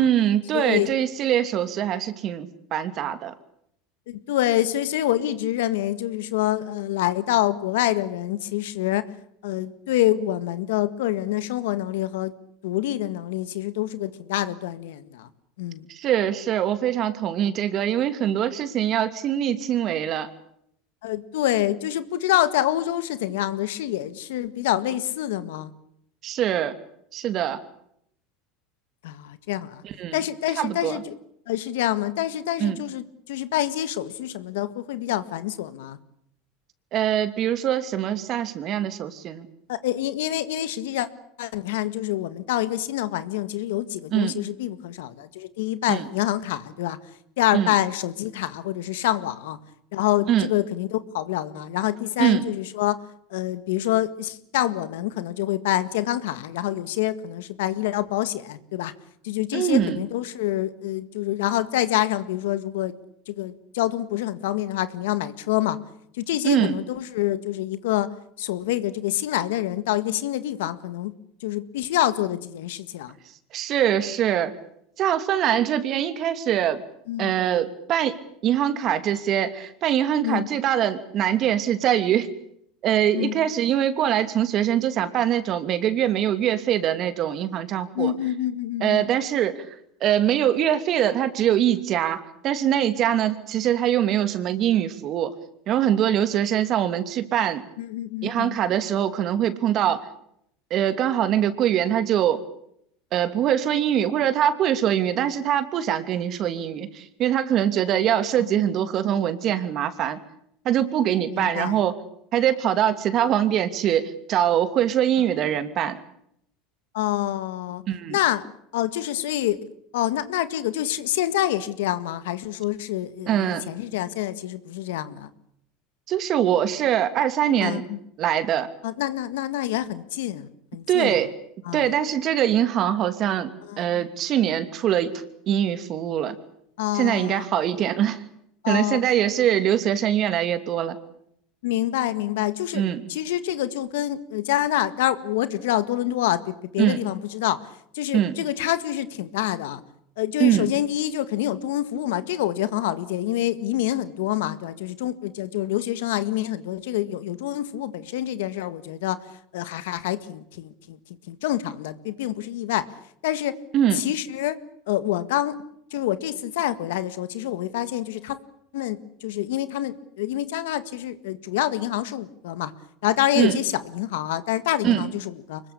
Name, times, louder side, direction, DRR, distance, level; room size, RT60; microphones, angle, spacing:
voice 1, 0.0-3.3 15.9-20.3 26.2-26.7 27.1-27.6 29.8-30.2 30.6-31.0 32.6-32.8 36.9-39.5 44.1-44.4 45.9-46.0 47.5-47.7 50.3-50.5 52.2-52.4 59.5-60.0 66.4-66.8 73.5-74.5 75.0-76.8 77.2-78.2 78.4-82.3 82.8-88.1 88.8-89.6 90.0-95.3 95.7-97.6 98.2-100.0 100.7-102.4 103.1-110.2 110.6-111.9 112.3-116.0 117.9-118.2 123.3-123.6 126.1-127.8 128.2-128.7 130.9-131.3 131.7-135.1 135.5-136.3 136.9-138.2 138.7-141.0 142.7-143.0 146.8-147.0 148.1-148.4 150.4-150.7 163.7-164.0 173.3-173.6 174.8-175.1, right 10 dB, 50° right, 11 dB, 2.8 m, -23 dB
voice 2, 0.5-0.9 4.1-9.0 9.4-12.3 12.6-15.3 15.6-15.9 21.0-25.7 29.0-29.8 30.1-31.0 31.5-36.0 39.7-41.1 41.4-47.0 47.4-49.6 49.9-53.0 53.3-58.9 59.2-63.0 63.3-65.8 66.2-68.1 68.4-71.1 71.4-73.1 77.1-77.3 80.2-80.5 83.1-83.4 87.9-89.1 97.8-98.5 111.3-111.8 116.9-117.8 118.1-118.4 118.7-119.6 119.9-125.3 127.6-128.0 128.8-131.2 131.7-131.9 133.7-134.1 136.8-137.5 138.6-139.0 141.6-142.8 143.1-147.7 147.9-149.8 150.2-159.2 159.5-161.0 161.3-162.8 163.2-163.5 163.9-164.6 164.9-165.6 165.9-168.4 168.7-172.7 173.0-175.6, left 14 dB, 85° left, 14 dB, 1.8 m, -26 dB
25.0 x 22.0 x 8.6 m, 0.72 s
supercardioid pair, 115°, 0 cm